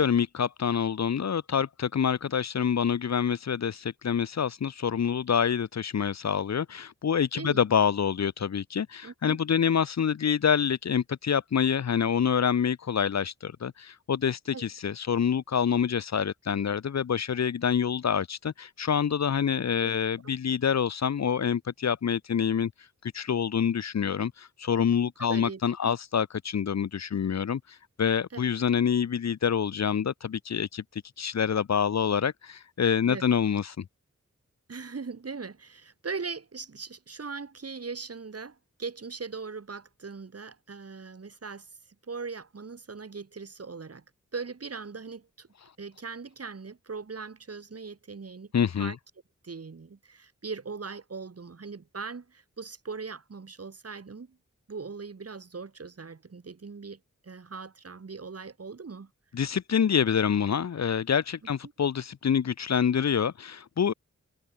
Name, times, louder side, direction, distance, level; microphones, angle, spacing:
voice 1, 0.0-22.7 23.1-27.6 28.0-33.9 48.5-49.0 59.3-63.9, left 7 dB, 60° left, 0.7 m, -26 dB
voice 2, 9.0-9.4 14.5-14.7 19.8-19.9 20.2-20.3 25.2-25.9 28.3-28.4 33.1-33.3 34.7-41.7 42.1-44.0 44.3-45.5 45.8-48.5 48.8-49.0 49.4-54.4 54.7-59.1, right 4 dB, 55° right, 2.1 m, -40 dB
wide cardioid pair, 65°, 30 cm